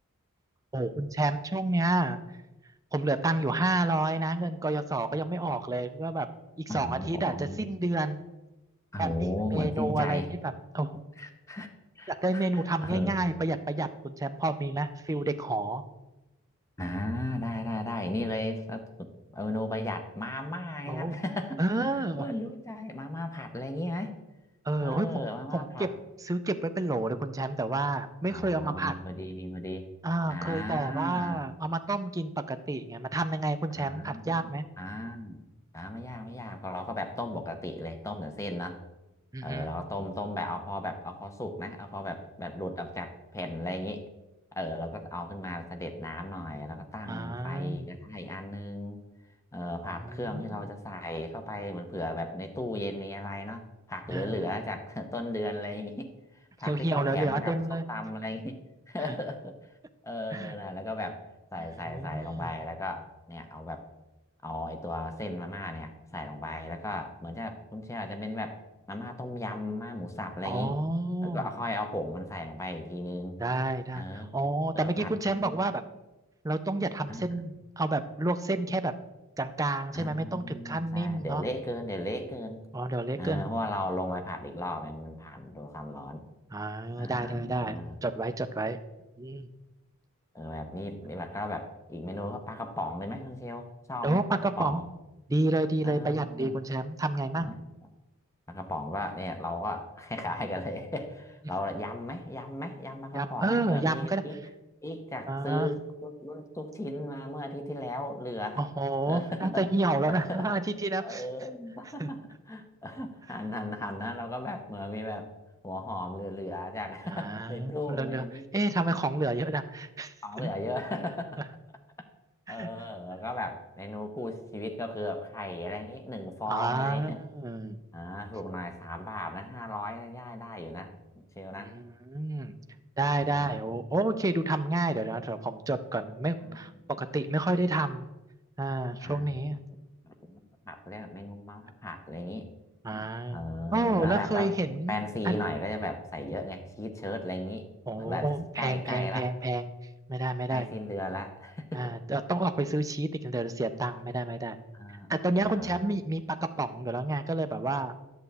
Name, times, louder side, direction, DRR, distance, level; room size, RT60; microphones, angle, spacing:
voice 1, 0.7-2.2 2.9-6.3 6.6-8.2 9.0-11.0 12.1-15.8 20.9-21.2 21.6-22.3 24.7-25.9 26.2-29.0 30.0-34.6 39.3-39.7 47.1-47.9 50.0-50.5 54.1-54.5 56.7-57.8 60.3-60.5 61.6-62.5 70.4-71.5 73.4-75.8 76.4-78.9 79.4-81.4 82.7-83.5 86.5-88.8 89.2-89.5 94.0-94.8 95.3-97.5 103.1-104.2 105.3-105.7 108.6-111.3 112.0-112.1 117.1-118.2 118.5-120.5 122.5-122.7 126.5-127.8 131.6-132.5 133.0-136.7 137.0-138.0 138.6-139.6 142.8-143.4 143.7-145.0 145.2-145.4 147.9-149.7 150.1-150.7 151.7-154.6 155.1-157.9, right 2 dB, 15° right, 10 dB, 0.4 m, -30 dB
voice 2, 6.7-7.6 8.9-10.3 11.2-11.7 11.9-13.1 16.8-24.1 24.8-25.9 28.3-29.9 30.3-31.4 33.7-34.5 34.8-35.4 35.7-38.8 39.4-44.0 44.5-49.0 49.5-56.1 56.6-58.6 58.9-59.6 60.0-61.2 61.5-63.9 64.4-68.6 68.9-70.7 71.2-73.4 73.9-74.3 74.7-75.6 77.1-77.4 79.9-82.6 83.2-86.2 87.0-88.0 90.3-94.8 95.8-96.6 97.4-97.6 98.5-104.4 104.8-108.6 109.1-109.6 110.0-110.5 111.0-112.2 112.5-115.3 115.6-118.4 120.2-121.4 122.5-127.2 127.9-131.7 133.2-133.6 136.4-136.9 139.0-139.3 140.0-140.4 140.7-142.5 143.3-144.5 144.9-147.7 148.0-149.3 150.5-151.9 154.7-155.1 155.4-155.8, left 1 dB, 15° left, 7 dB, 0.7 m, -36 dB
10.5 x 8.0 x 3.4 m, 1.0 s
head